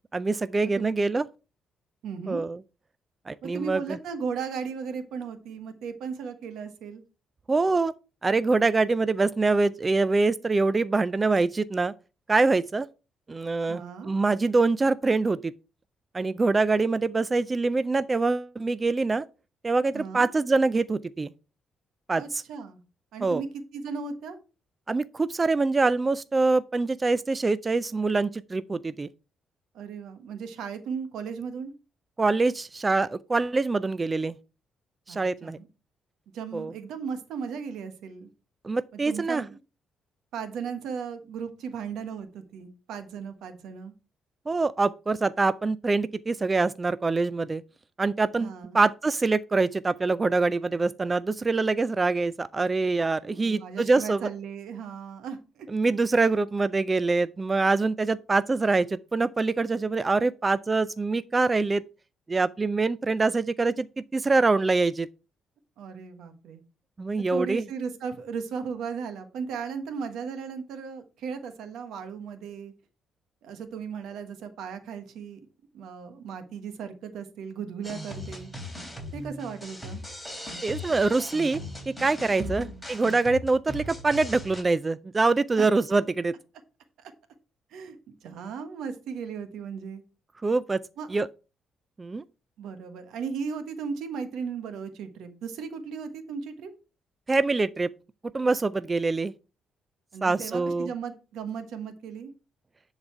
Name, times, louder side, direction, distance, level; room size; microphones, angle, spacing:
voice 1, 0.1-1.2 2.3-2.6 3.3-3.8 7.5-7.9 8.2-11.9 12.3-12.9 13.3-15.5 16.1-19.3 19.6-21.3 22.1-22.4 23.2-23.4 24.9-29.1 32.2-34.3 35.1-35.6 36.5-36.7 38.6-39.4 44.5-47.6 48.0-54.2 55.7-61.8 62.3-63.9 64.1-65.1 67.0-67.6 80.6-81.6 81.9-86.3 90.4-90.8 91.1-91.3 92.0-92.2 97.3-97.9 98.3-99.3 100.2-100.9, right 3 dB, 25° right, 0.3 m, -24 dB
voice 2, 2.0-2.5 3.4-7.0 13.7-14.1 19.9-20.3 22.2-22.8 23.1-23.5 23.7-24.4 29.7-31.7 35.1-35.7 36.3-38.3 38.9-39.5 40.3-43.9 48.3-48.8 53.2-55.7 56.3-56.4 65.8-66.6 67.2-72.7 73.4-75.4 75.7-78.5 79.1-80.0 82.4-82.7 85.6-85.7 87.0-87.1 87.7-90.0 91.0-91.2 92.6-96.7 100.1-102.3, right 6 dB, 80° right, 1.3 m, -36 dB
sound 1, 77.8-84.6, left 1 dB, ahead, 3.4 m, -39 dB
10.5 x 4.0 x 4.5 m
cardioid pair, 90°, 0 cm